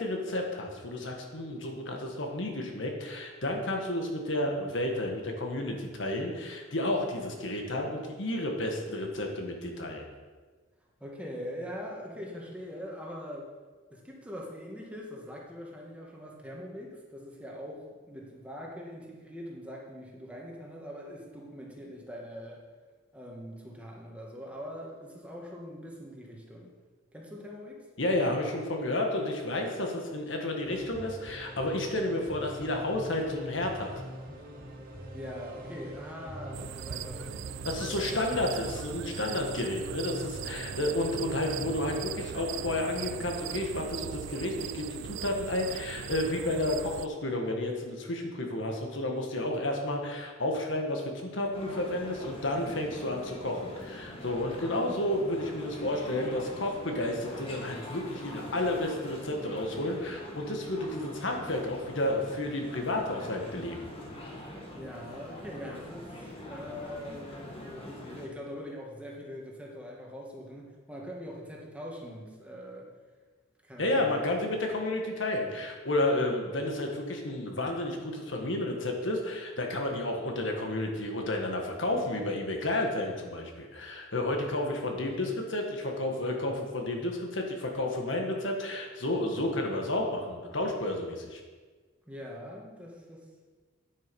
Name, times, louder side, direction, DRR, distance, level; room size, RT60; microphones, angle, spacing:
voice 1, 0.0-10.1 28.0-33.9 37.6-63.9 73.8-91.4, left 1 dB, 65° left, 2 dB, 1.6 m, -31 dB
voice 2, 11.0-13.5 13.9-22.6 23.1-26.7 27.1-27.9 35.1-37.3 37.9-38.3 64.7-72.9 73.6-74.3 92.1-93.3, equal, 5° right, -2 dB, 1.6 m, -42 dB
sound 1, 30.6-42.3, equal, 50° right, 2.1 m, -44 dB
sound 2, 36.5-47.1, right 9 dB, 70° right, 0.4 m, -39 dB
sound 3, 51.5-68.3, left 1 dB, 30° left, 1.7 m, -44 dB
9.3 x 7.6 x 5.3 m, 1.4 s
head